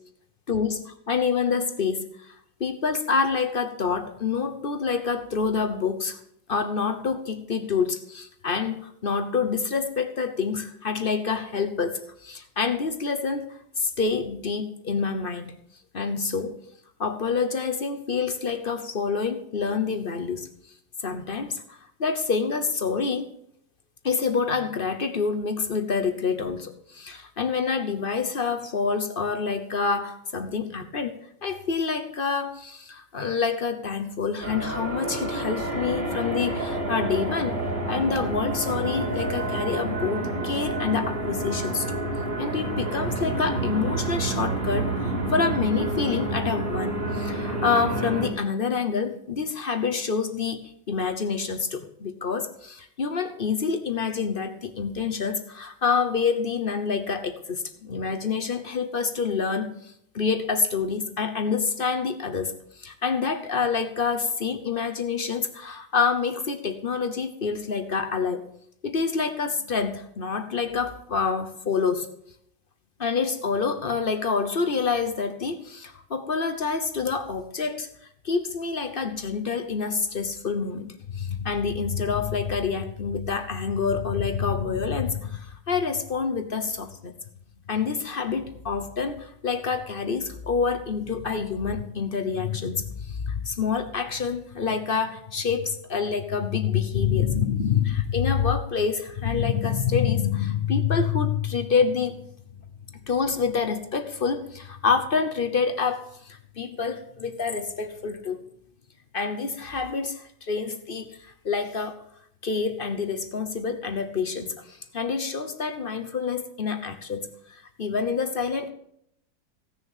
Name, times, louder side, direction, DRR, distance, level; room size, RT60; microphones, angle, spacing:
voice 1, 0.5-2.3 2.6-6.2 6.5-13.4 13.8-15.6 15.9-16.6 17.0-20.5 21.0-23.3 24.0-37.6 37.9-41.9 42.4-62.5 62.8-68.4 68.8-72.1 73.0-77.9 78.2-87.1 87.7-102.2 103.1-108.4 109.1-112.0 112.4-118.7, left 5 dB, 50° left, 8 dB, 0.6 m, -27 dB
sound 1, 34.4-48.3, right 2 dB, 25° right, 2.5 m, -29 dB
16.5 x 6.6 x 7.3 m, 0.71 s
omnidirectional pair, 2.2 m